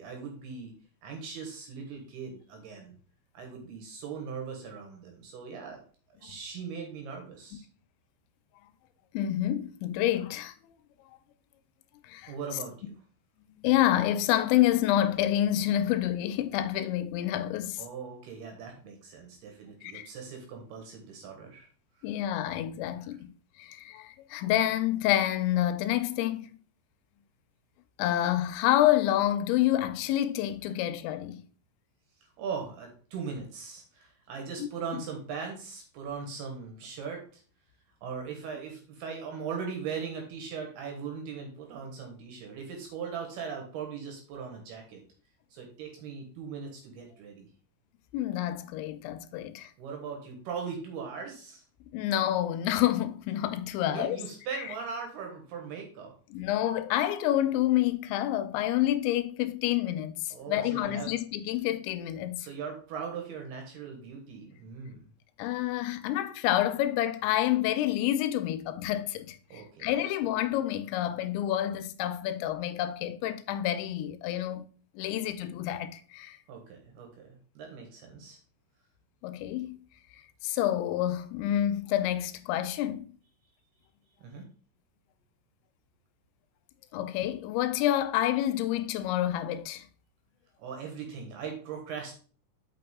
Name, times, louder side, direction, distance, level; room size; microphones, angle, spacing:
voice 1, 0.0-2.9 3.3-5.8 6.2-7.6 12.3-12.9 17.8-21.7 22.0-22.1 23.0-23.2 32.4-37.4 38.0-45.0 45.5-47.5 49.8-51.6 53.8-56.1 60.3-61.1 62.4-65.0 69.5-69.9 76.5-78.4 84.2-84.4 90.6-92.1, right 6 dB, 70° right, 2.9 m, -39 dB
voice 2, 9.1-10.7 12.1-12.4 13.5-17.8 19.8-20.1 22.0-23.3 23.6-26.5 28.0-31.4 34.6-34.7 34.9-35.0 48.1-49.7 51.9-54.2 56.3-62.5 65.4-74.6 75.0-76.4 79.2-79.8 80.4-83.1 86.9-89.9, left 13 dB, 90° left, 3.0 m, -28 dB
6.8 x 5.5 x 3.6 m
omnidirectional pair, 5.1 m